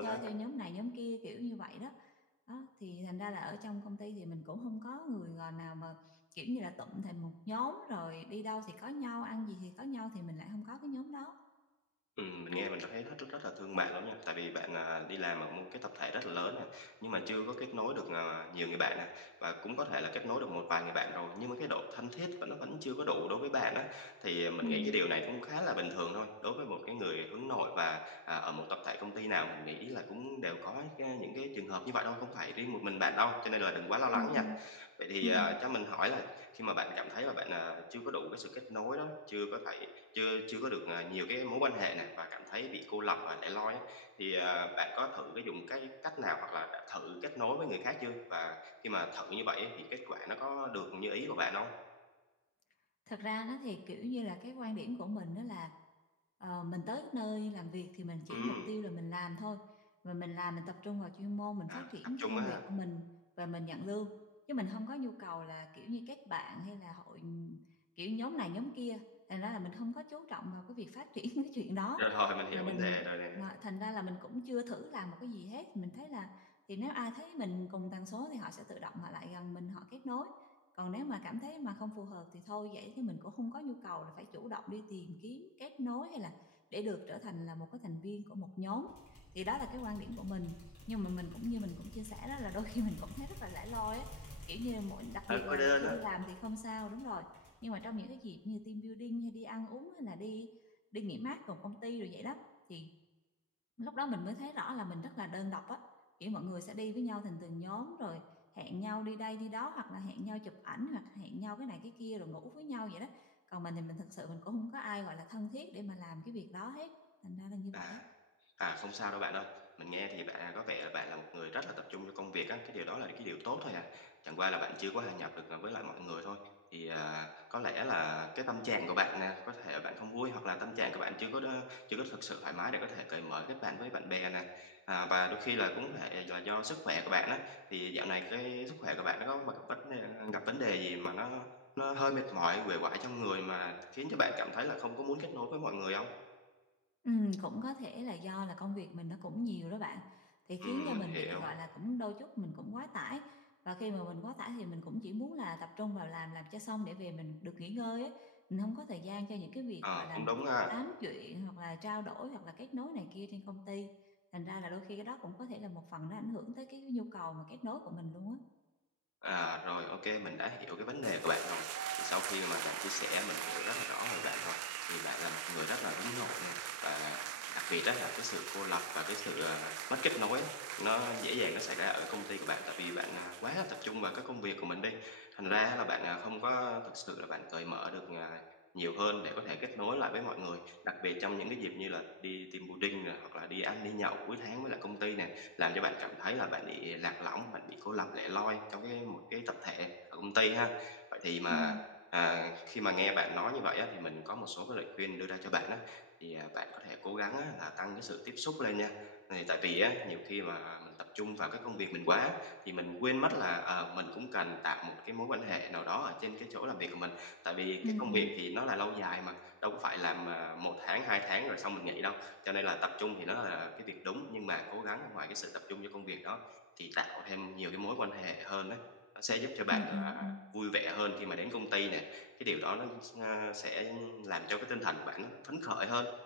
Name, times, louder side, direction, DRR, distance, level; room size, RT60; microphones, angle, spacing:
voice 1, 0.0-2.1 2.5-6.0 6.4-11.3 24.6-24.9 34.1-34.6 35.2-35.6 53.1-55.7 56.4-59.6 60.0-63.0 63.4-64.1 64.5-67.6 68.0-69.0 69.3-72.0 72.5-73.0 73.3-80.3 80.8-86.3 86.7-88.9 89.3-90.5 90.9-97.3 97.6-100.5 100.9-102.4 102.7-102.9 103.8-105.8 106.2-108.2 108.5-113.1 113.5-116.9 117.2-118.0 147.0-153.4 153.7-160.3 160.7-163.9 164.3-168.4 201.5-201.8 217.8-218.3 229.7-230.4, left 2 dB, 35° left, 8 dB, 0.6 m, -42 dB
voice 2, 12.2-34.4 34.7-39.9 40.1-48.6 48.8-51.7 58.3-58.7 61.7-61.8 62.2-62.6 72.0-73.4 95.3-95.9 117.7-118.0 118.6-119.5 119.8-126.4 126.7-141.5 141.8-146.1 150.6-151.5 159.8-160.7 169.2-171.7 172.0-174.6 174.9-177.2 177.5-180.5 180.8-188.4 188.7-201.8 202.1-223.7 224.0-226.4 226.8-228.8 229.2-236.1, left 3 dB, 65° left, 5 dB, 1.0 m, -37 dB
sound 1, 88.9-98.1, equal, 85° left, 4.1 m, -51 dB
sound 2, 171.0-184.2, right 11 dB, 85° right, 0.4 m, -42 dB
12.5 x 9.0 x 4.5 m, 1.2 s
head